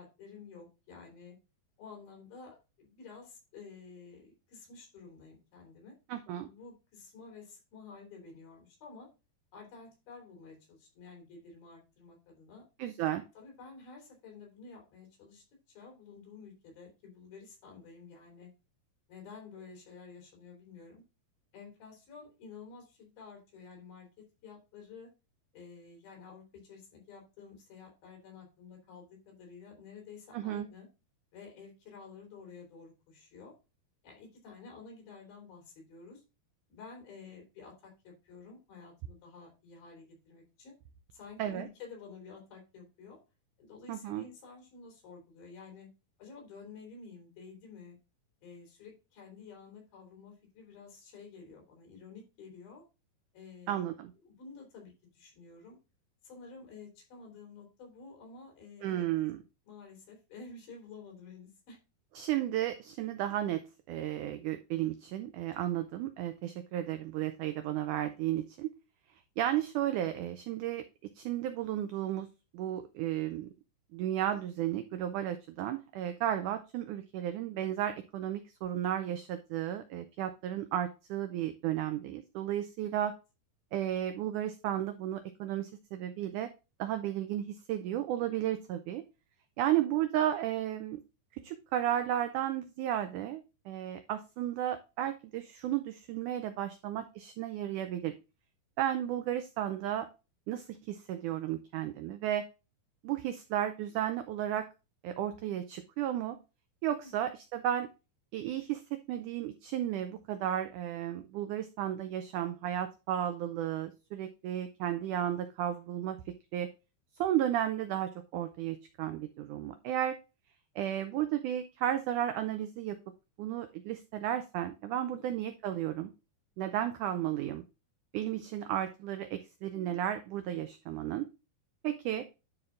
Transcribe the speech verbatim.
Partnerim yok. Yani o anlamda biraz, eee, kısmış durumdayım kendimi. Hı hı. Bu kısma ve sıkma hâli de beni yormuştu ama alternatifler bulmaya çalıştım, yani gelirimi arttırmak adına. Güzel. Tabii ben her seferinde bunu yapmaya çalıştıkça bulunduğum ülkede ki Bulgaristan'dayım, yani neden böyle şeyler yaşanıyor bilmiyorum. Enflasyon inanılmaz bir şekilde artıyor. Yani market fiyatları, eee, yani Avrupa içerisindeki yaptığım seyahatlerden aklımda kaldığı kadarıyla neredeyse Hı hı. aynı ve ev kiraları da oraya doğru koşuyor. Yani iki tane ana giderden bahsediyoruz. Ben, eee, bir atak yapıyorum hayatımı daha iyi hâle getirmek için. Sanki Evet. ülke de bana bir atak yapıyor. E, Hı dolayısıyla hı. insan şunu da sorguluyor, yani acaba dönmeli miyim, değdi mi? Eee, sürekli kendi yağında kavrulma fikri biraz şey geliyor bana, ironik geliyor. Eee, Anladım. bunu da tabii ki düşünüyorum. Sanırım, eee, çıkamadığım nokta bu ama, eee, evet, Hımm. maalesef, eee, bir şey bulamadım henüz. Şimdi şimdi daha net, eee, gö benim için, eee, anladım. Eee, teşekkür ederim bu detayı da bana verdiğin için. Yani, şöyle, eee, şimdi içinde bulunduğumuz bu, emm, dünya düzeni global açıdan, eee, galiba tüm ülkelerin benzer ekonomik sorunlar yaşadığı, eee, fiyatların arttığı bir dönemdeyiz. Dolayısıyla, eee, Bulgaristan da bunu ekonomisi sebebiyle daha belirgin hissediyor olabilir tabii. Yani, burada, emm, küçük kararlardan ziyade, eee, aslında belki de şunu düşünmeyle başlamak işine yarayabilir. Ben Bulgaristan'da nasıl hissediyorum kendimi ve bu hisler düzenli olarak, eee, ortaya çıkıyor mu? Yoksa, işte, ben, i iyi hissetmediğim için mi bu kadar, eee, Bulgaristan'da yaşam, hayat pahalılığı, sürekli kendi yağında kavrulma fikri son dönemde daha çok ortaya çıkan bir durum mu? Eğer, eee, burada bir kâr zarar analizi yapıp bunu listelersen, "Ya, ben burada niye kalıyorum? Neden kalmalıyım? Benim için artıları eksileri neler burada yaşamanın?" Peki,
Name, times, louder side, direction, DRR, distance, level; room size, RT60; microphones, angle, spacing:
voice 1, 0.0-1.4 1.8-5.9 6.4-9.1 9.5-12.7 13.3-18.5 19.1-21.0 21.5-25.1 25.5-30.9 31.3-33.5 34.0-36.2 36.7-40.7 41.1-43.2 43.6-45.9 46.2-48.0 48.4-52.8 53.3-53.8 54.2-55.8 56.2-59.1 59.7-61.8 83.0-83.1 107.0-107.3 121.1-121.2 125.2-125.5, left 4 dB, 75° left, 1 dB, 4.9 m, -51 dB
voice 2, 6.1-6.5 12.8-13.2 30.3-30.7 41.4-41.7 43.9-44.3 53.7-54.1 58.8-59.4 62.1-68.7 69.4-70.8 71.1-72.3 72.5-73.5 73.9-83.1 83.7-86.5 86.8-89.0 89.6-91.0 91.4-98.1 98.8-100.1 100.5-102.4 103.0-104.7 105.0-106.4 106.8-107.9 108.3-108.8 109.1-116.7 117.2-120.2 120.7-123.0 123.4-126.1 126.6-127.6 128.1-131.3 131.8-132.2, right 11 dB, 85° right, 9 dB, 1.8 m, -33 dB
11.0 x 4.4 x 3.8 m, 0.29 s
omnidirectional pair, 4.3 m